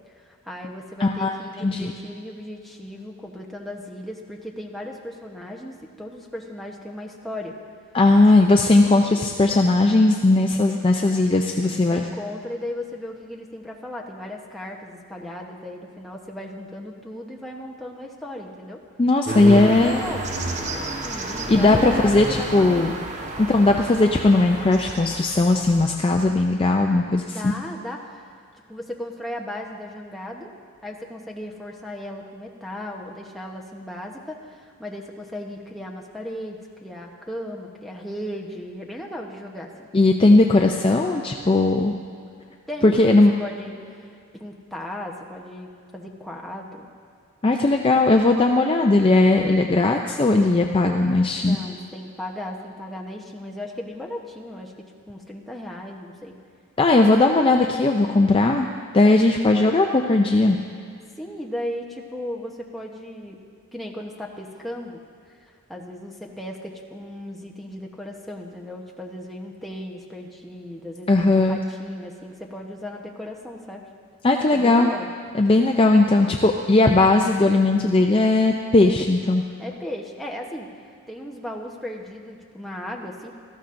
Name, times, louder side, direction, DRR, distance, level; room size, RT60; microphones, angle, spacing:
voice 1, 0.2-7.5 11.9-18.8 19.5-23.1 27.3-28.2 28.7-30.5 30.8-39.9 42.7-46.9 51.3-54.7 55.1-56.3 61.2-63.4 63.7-65.0 65.3-65.4 65.7-73.8 74.5-75.1 79.6-80.7 81.1-83.3, left 1 dB, ahead, -2 dB, 0.9 m, -36 dB
voice 2, 1.0-1.3 1.6-1.9 7.9-12.0 19.0-20.0 21.5-22.9 23.4-27.5 39.9-42.0 42.8-43.3 47.4-51.6 56.8-58.7 58.9-60.6 71.1-71.6 74.2-74.9 75.3-79.4, left 2 dB, 25° left, 2 dB, 0.4 m, -18 dB
sound 1, 19.3-26.2, right 2 dB, 35° right, 0.8 m, -31 dB
18.0 x 13.5 x 2.6 m, 2.4 s
head